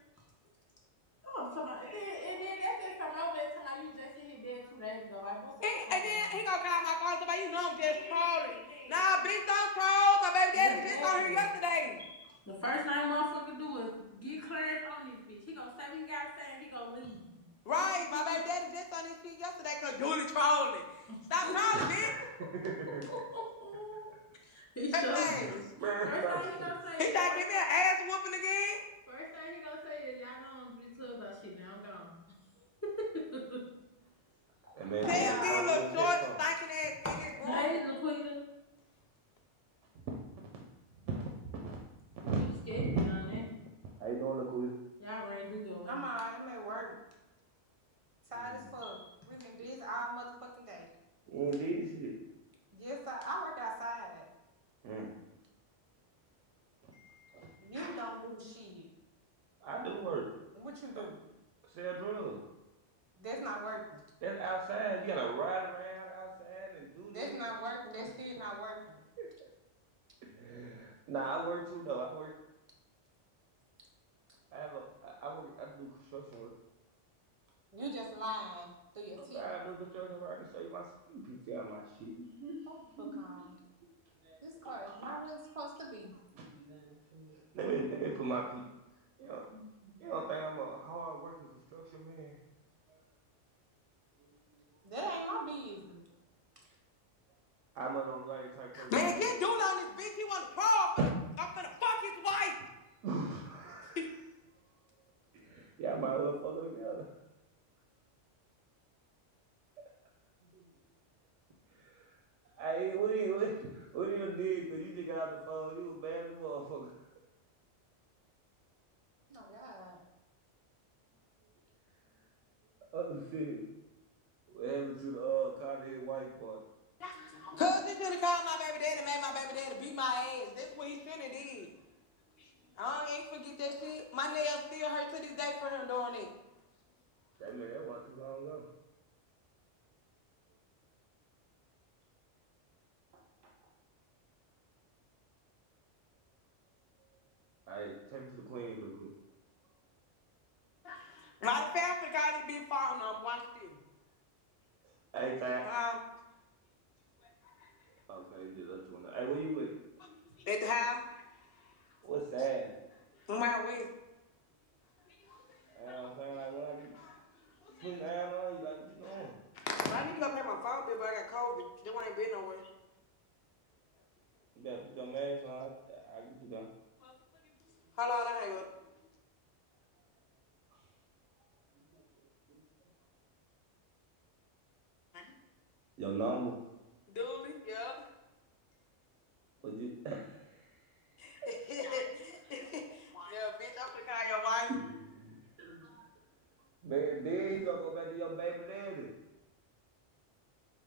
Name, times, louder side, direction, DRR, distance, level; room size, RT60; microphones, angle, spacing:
voice 1, 1.2-5.5 5.9-6.3 7.9-9.0 10.6-11.4 12.0-12.1 12.5-17.3 18.3-18.4 21.1-21.7 23.1-24.1 24.5-25.5 26.0-27.6 29.1-32.2 32.6-33.6 37.0-38.4 42.2-43.4 45.0-46.0 48.8-49.0 56.9-57.5 57.7-57.9, left 1 dB, 20° left, -3 dB, 0.5 m, -39 dB
voice 2, 5.6-8.6 8.9-12.0 17.7-21.0 21.3-22.1 24.9-25.5 27.0-28.8 35.1-37.1 37.4-37.7 98.7-100.9 101.6-102.5 104.0-104.1 127.0-131.7 132.8-136.3 150.8-153.8 155.6-156.0 160.5-161.0 163.3-163.9 165.3-165.4 165.8-166.0 167.0-167.1 167.8-167.9 169.1-169.3 169.6-172.6 177.0-177.1 178.0-178.6 185.1-185.2 187.1-188.0 191.2-194.7, left 3 dB, 65° left, 5 dB, 0.7 m, -33 dB
voice 3, 21.7-23.0 25.8-26.4 34.7-36.4 41.1-41.3 41.6-41.8 42.2-42.4 42.7-43.0 44.0-44.8 48.4-48.6 51.3-52.1 54.8-55.1 57.3-57.5 57.9-58.1 59.6-60.3 61.7-62.4 64.2-67.3 69.2-69.5 70.2-72.3 74.5-76.5 79.2-82.6 83.0-83.4 84.2-84.4 84.6-85.2 86.3-88.6 89.2-92.4 92.9-93.0 97.7-99.2 103.0-104.2 105.3-107.0 110.5-110.7 111.8-112.1 112.6-116.9 122.9-123.7 124.5-126.6 137.4-138.6 147.7-149.1 155.1-155.6 158.1-159.7 162.0-162.7 165.8-166.9 167.8-169.4 174.6-176.7 182.5-182.6 186.0-186.6 189.6-190.7 191.4-191.5 194.7-196.0 196.8-199.1, right 4 dB, 85° right, 0 dB, 0.9 m, -38 dB
voice 4, 35.0-36.0 45.8-46.9 48.3-49.0 49.2-50.9 52.7-54.2 57.6-58.9 60.5-61.2 63.2-64.0 67.1-69.0 77.7-78.7 78.9-79.5 82.7-83.6 84.4-86.1 94.8-96.0 119.3-120.0, right 1 dB, 45° right, -1 dB, 0.4 m, -41 dB
4.6 x 2.5 x 3.4 m, 0.97 s
omnidirectional pair, 1.2 m